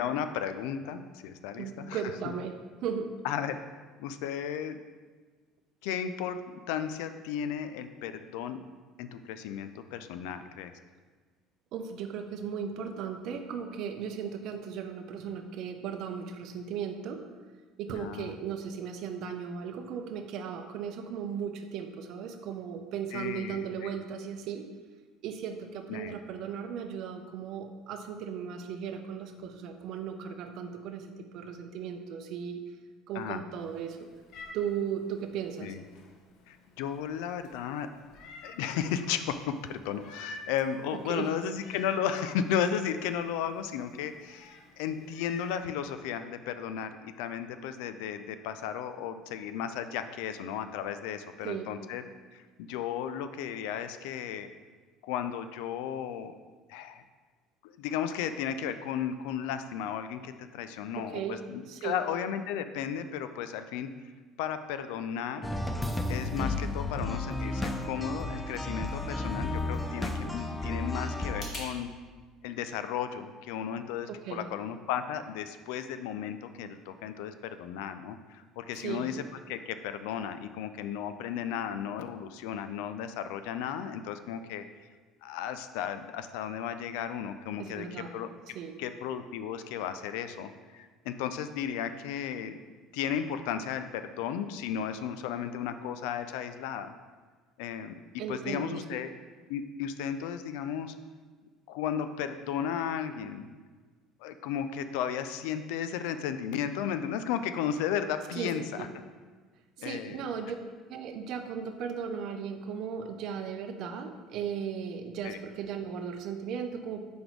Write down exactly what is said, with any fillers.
Una pregunta, si está lista. Cuéntame. A ver, ¿usted qué importancia tiene el perdón en tu crecimiento personal, crees? Uf, yo creo que es muy importante, como que yo siento que antes yo era una persona que guardaba mucho resentimiento y como que no sé si me hacían daño o algo, como que me quedaba con eso como mucho tiempo, ¿sabes? Como pensando y Sí, dándole vueltas y así. Y siento que aprender a sí, perdonar me ha ayudado como a sentirme más ligera con las cosas, o sea, como a no cargar tanto con ese tipo de resentimientos y como con ajá, todo eso. ¿Tú, tú qué piensas? sí. Yo la verdad, yo no perdono. Em, o Ok, bueno, no es decir que no lo no es decir que no lo hago, sino que entiendo la filosofía de perdonar y también de, pues, de de de pasar o o seguir más allá que eso, ¿no? A través de eso. Pero sí, entonces, yo lo que diría es que cuando yo digamos que tiene que ver con con lástima o alguien que te ok, traicionó, pues, claro, sí, obviamente depende, pero, pues, al fin, para perdonar es más que todo para uno sentirse cómodo. El crecimiento personal yo creo que tiene que tiene más que ver con el desarrollo que uno entonces ok, por la cual uno pasa después del momento que le toca entonces perdonar, ¿no? Porque si uno dice, pues, sí, que que perdona y como que no aprende nada, no evoluciona, no desarrolla nada, entonces como que hasta hasta dónde va a llegar uno, como es que de qué verdad, pro qué qué sí, productivo es que va a ser eso. Entonces diría que tiene importancia el perdón, si no es un solamente una cosa hecha aislada. Em, y pues digamos entiendo, usted sí. y y usted entonces, digamos, cuando perdona a alguien, eh, como que todavía siente ese resentimiento, ¿me entiendes? Como que cuando usted de verdad Sí, sí, piensa, sí. Sí, no, yo eh, creo que ya cuando perdono a alguien como ya de verdad, eh, ya es sí, porque ya no guardo resentimiento, como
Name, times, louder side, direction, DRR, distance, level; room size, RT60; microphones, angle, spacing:
voice 1, 0.0-2.0 3.2-3.6 4.0-4.8 5.8-8.6 9.0-10.7 17.9-18.3 23.1-23.9 25.9-26.2 33.1-33.4 35.6-35.8 36.5-37.9 38.4-52.0 52.3-54.5 55.0-56.3 56.7-57.0 57.6-63.9 64.4-65.5 66.1-71.9 72.4-84.6 85.2-88.3 88.8-92.6 92.9-96.9 97.6-98.0 98.3-99.1 99.5-101.0 101.7-103.5 104.2-108.9 109.8-110.2 115.2-115.4, left 8 dB, 90° left, 10 dB, 0.3 m, -34 dB
voice 2, 1.6-3.1 11.7-17.2 17.8-24.7 25.2-32.6 33.1-34.1 34.5-35.7 40.9-41.4 51.4-51.7 60.9-61.4 61.7-62.0 74.1-74.5 78.7-79.1 87.6-88.1 88.5-88.8 98.2-99.0 108.3-108.9 109.8-110.6 110.9-117.0, right 7 dB, 60° right, 6 dB, 0.6 m, -36 dB
Meow, 33.6-45.6, left 3 dB, 65° left, 0.7 m, -51 dB
sound 1, 65.4-71.5, left 2 dB, 5° left, 0.4 m, -33 dB
sound 2, 69.1-71.7, left 1 dB, 40° left, 1.6 m, -47 dB
5.1 x 4.1 x 4.6 m, 1.4 s
cardioid pair, 135°, 0 cm